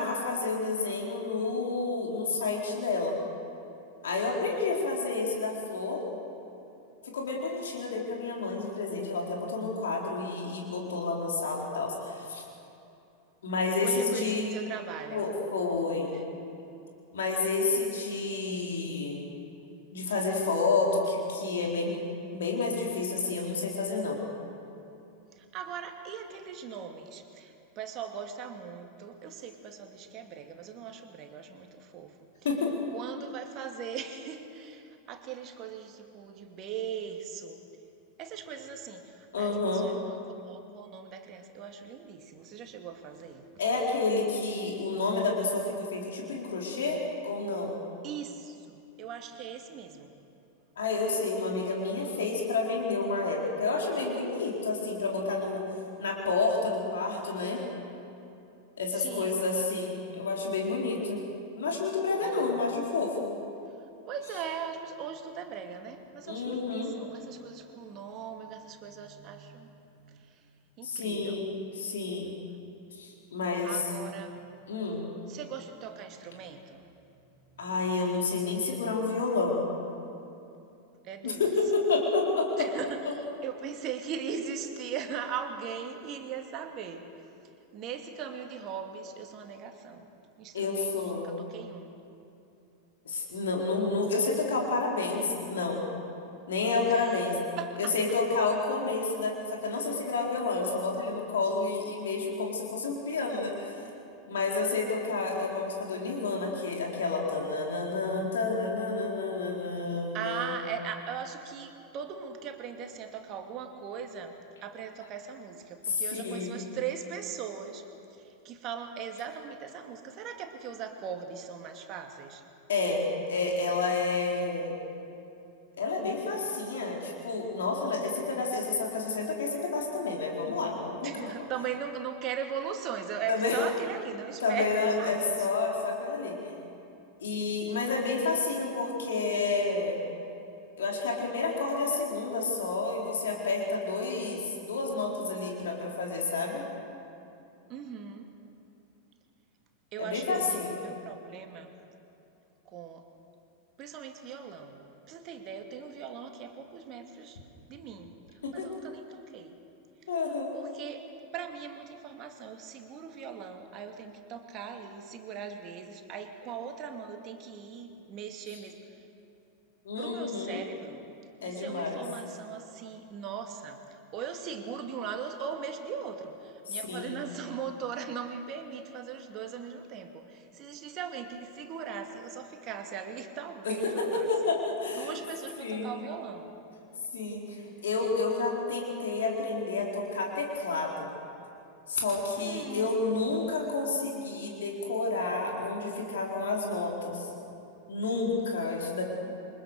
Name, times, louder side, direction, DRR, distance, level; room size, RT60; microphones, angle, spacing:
voice 1, 0.0-3.2 4.0-6.0 7.0-12.4 13.4-14.5 15.1-16.2 17.1-19.3 19.9-22.1 22.3-24.2 32.4-32.7 39.3-39.9 43.6-47.8 50.8-55.6 56.0-57.6 58.8-61.2 61.5-63.3 66.3-66.9 70.8-72.4 73.0-73.9 74.7-75.1 77.6-79.7 81.2-82.7 90.5-91.4 93.1-95.8 96.5-97.4 97.8-103.7 104.3-110.5 115.9-116.6 122.7-124.7 125.8-131.3 133.3-133.6 134.4-136.4 137.2-140.0 140.8-146.6 150.0-150.8 158.4-158.7 160.1-160.5 169.8-170.6 171.4-172.0 176.7-177.2 183.6-185.1 185.6-185.9 187.1-191.1 191.9-197.3 197.9-199.0, left 3 dB, 65° left, -1 dB, 4.2 m, -30 dB
voice 2, 13.8-15.3 16.1-16.2 25.3-32.2 32.9-37.6 38.2-43.5 48.0-50.2 58.9-59.4 62.2-62.8 64.1-71.4 72.5-72.7 73.6-74.5 75.3-76.9 77.5-77.6 81.0-81.5 82.6-87.1 87.7-90.1 90.4-91.9 96.9-97.3 97.6-98.0 110.1-122.4 131.0-135.5 147.7-148.3 149.9-151.8 152.7-153.1 153.8-154.8 155.1-157.4 157.7-159.6 160.5-161.1 161.3-169.0 170.0-171.0 171.4-184.3 185.0-186.5 192.4-193.3, right 7 dB, 35° right, 4 dB, 2.4 m, -40 dB
28.5 x 24.0 x 6.5 m, 2.7 s
figure-of-eight pair, 90°, 0 cm